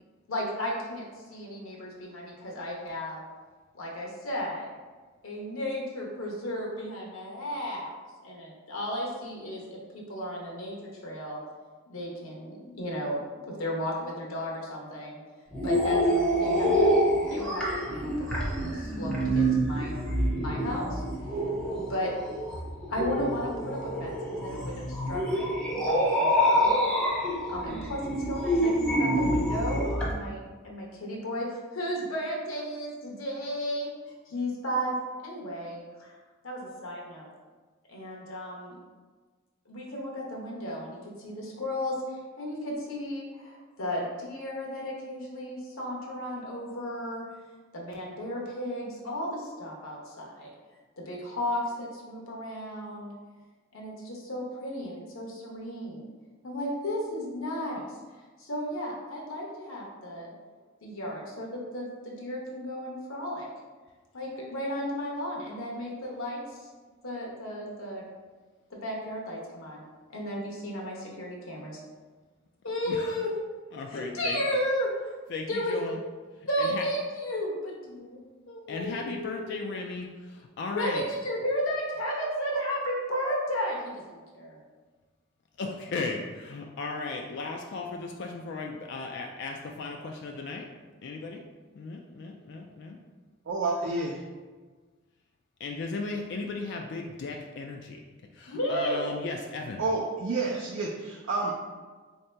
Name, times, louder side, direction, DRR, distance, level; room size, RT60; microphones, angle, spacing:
voice 1, 0.3-3.2 3.7-4.7 5.2-11.4 11.9-13.2 13.6-15.2 15.6-16.0 16.4-16.9 17.3-20.0 20.3-21.0 21.7-22.1 22.9-26.7 27.5-33.9 34.3-35.0 35.2-36.1 36.4-37.3 37.9-38.8 39.7-47.2 47.7-50.5 51.0-53.1 53.7-56.0 56.4-57.8 58.4-60.3 60.8-63.5 64.1-66.7 67.0-68.1 68.8-69.8 70.1-71.8 72.6-73.4 73.9-75.2 75.5-75.8 76.5-78.2 78.5-79.8 80.7-84.6 98.5-99.1, equal, 80° left, -2 dB, 1.0 m, -34 dB
sound 1, 15.5-30.1, equal, 5° left, 0.6 m, -27 dB
voice 2, 72.9-73.2 73.7-74.4 75.3-76.0 76.6-76.8 78.7-81.0 85.6-90.7 91.0-91.4 91.8-93.0 95.6-98.0 98.3-99.8, left 3 dB, 55° left, 1 dB, 0.3 m, -36 dB
voice 3, 93.5-94.2 99.8-101.6, right 3 dB, 60° right, -3 dB, 0.4 m, -29 dB
3.6 x 2.8 x 3.3 m, 1.4 s
head